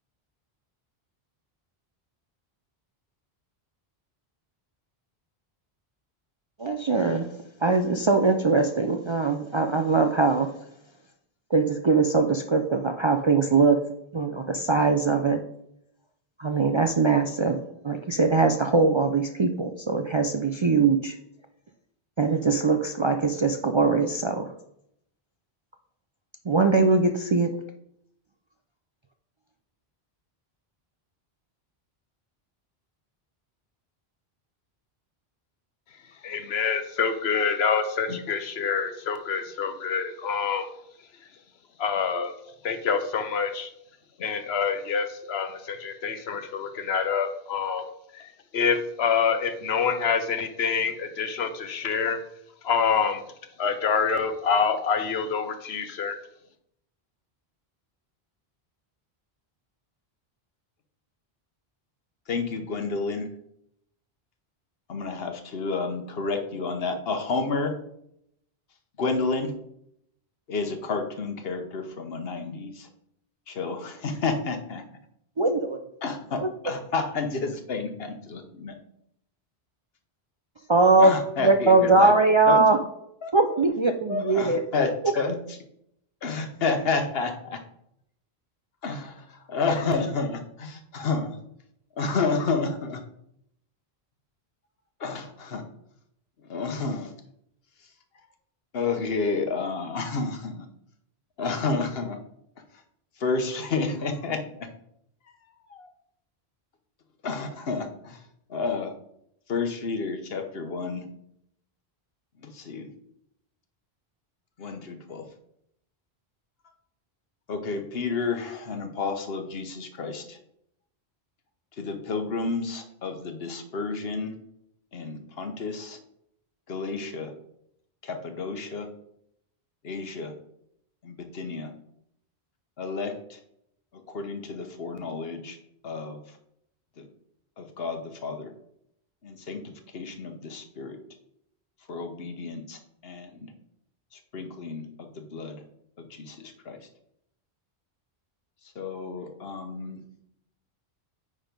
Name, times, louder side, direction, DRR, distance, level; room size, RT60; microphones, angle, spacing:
voice 1, 6.6-7.3 7.6-10.5 11.5-13.8 14.1-15.4 16.4-17.6 17.8-21.1 22.2-24.5 26.5-27.5 75.4-75.8 76.4-76.5 80.7-81.1 81.4-82.8 83.3-84.6, right 3 dB, 45° right, 6 dB, 0.4 m, -21 dB
voice 2, 36.2-40.7 41.8-42.3 42.6-43.7 44.2-47.8 48.1-52.2 52.6-53.2 53.6-56.2, left 6 dB, 90° left, 9 dB, 1.1 m, -26 dB
voice 3, 62.3-63.3 64.9-67.7 69.0-69.5 70.5-72.9 73.5-74.8 76.0-78.7 81.0-82.1 82.5-82.6 83.2-83.3 84.1-85.6 86.2-87.6 88.8-91.4 92.0-93.0 95.0-95.6 96.5-97.1 98.7-100.7 101.4-102.2 103.2-104.7 105.7-105.9 107.2-108.2 108.5-108.9 109.5-111.0 112.4-112.9 114.6-115.2 117.5-120.4 121.8-124.4 124.9-126.0 126.7-127.3 128.0-128.9 129.8-130.3 131.0-131.7 132.8-133.4 134.1-135.6 135.8-136.2 137.0-137.1 137.6-138.5 139.2-141.0 141.9-143.5 144.3-145.6 146.2-146.8 148.7-150.0, left 4 dB, 70° left, 6 dB, 1.2 m, -30 dB
9.0 x 3.7 x 5.2 m, 0.75 s
omnidirectional pair, 1.0 m